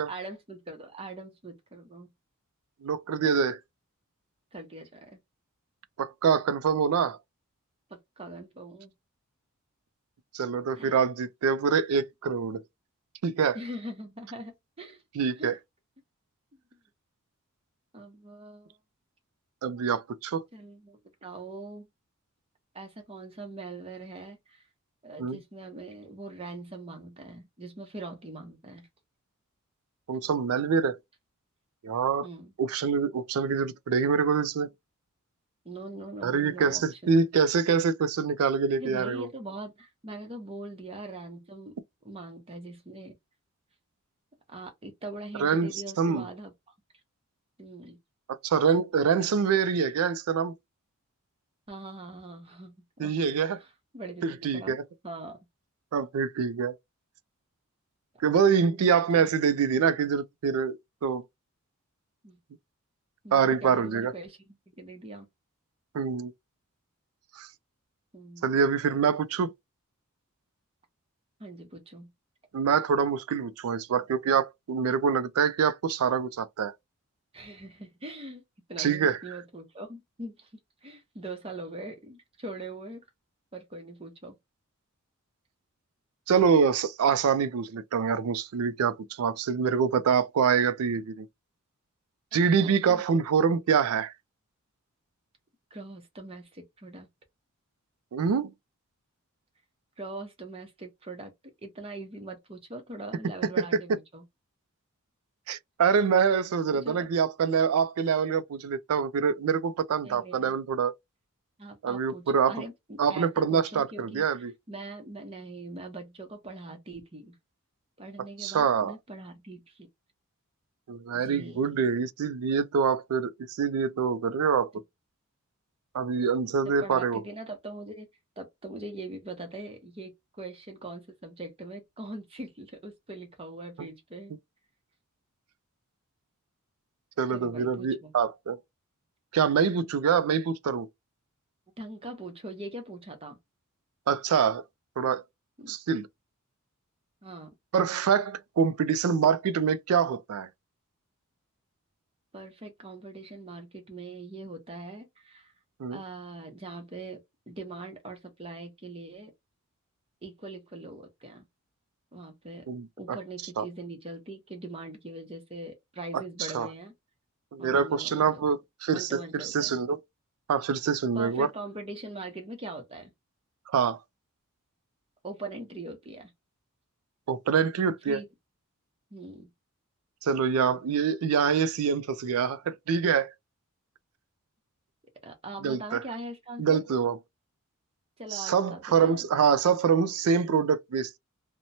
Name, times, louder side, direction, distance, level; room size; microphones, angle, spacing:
voice 1, 0.0-2.1 4.5-5.2 7.9-8.9 10.8-11.0 13.5-15.0 15.4-15.5 16.5-16.6 17.9-18.7 20.5-21.9 22.7-24.7 25.0-28.9 32.2-32.5 35.6-37.2 38.8-41.7 42.0-43.1 44.5-46.5 47.6-48.0 51.7-53.1 53.5-54.8 55.0-55.4 59.1-59.3 62.2-62.4 63.2-65.3 68.1-68.5 71.4-72.1 77.3-78.4 78.7-80.5 80.8-83.0 83.5-84.4 92.3-93.0 95.7-97.1 100.0-101.3 101.6-104.3 106.7-107.1 110.0-110.6 111.6-114.3 114.7-117.3 118.0-119.9 121.1-121.8 126.1-126.4 126.6-128.1 128.4-134.3 137.3-138.1 141.8-143.4 145.6-145.8 147.2-147.5 152.3-155.5 155.9-159.3 160.2-161.4 162.1-162.6 163.0-166.9 167.6-168.4 168.9-169.8 171.1-173.1 175.2-176.3 178.0-178.3 179.1-179.5 185.2-186.8 188.2-189.3, right 2 dB, 25° right, 0.7 m, -42 dB
voice 2, 2.8-3.6 6.0-7.2 10.3-12.6 13.2-13.6 15.2-15.5 19.6-20.4 25.2-25.4 30.1-31.0 31.8-32.3 32.6-34.7 36.2-39.3 45.4-46.3 48.3-50.5 53.0-53.6 54.2-54.8 55.9-56.8 58.2-60.8 61.0-61.2 63.3-64.1 65.9-66.3 67.4-67.5 68.4-69.5 72.5-76.7 78.8-79.2 86.3-91.3 92.3-94.1 98.1-98.5 103.4-103.8 105.5-110.9 111.8-112.5 113.0-114.5 118.4-118.9 120.9-124.7 125.9-127.2 137.2-138.6 139.3-140.9 144.1-144.6 145.0-145.2 145.7-146.1 147.7-150.5 155.8-156.0 162.7-163.2 163.6-163.7 166.5-166.7 167.5-170.0 170.5-171.5 173.7-174.0 177.3-178.2 180.2-183.3 185.6-186.0 186.6-187.2 188.3-191.2, right 6 dB, 90° right, 0.4 m, -25 dB
2.8 x 2.1 x 2.6 m
head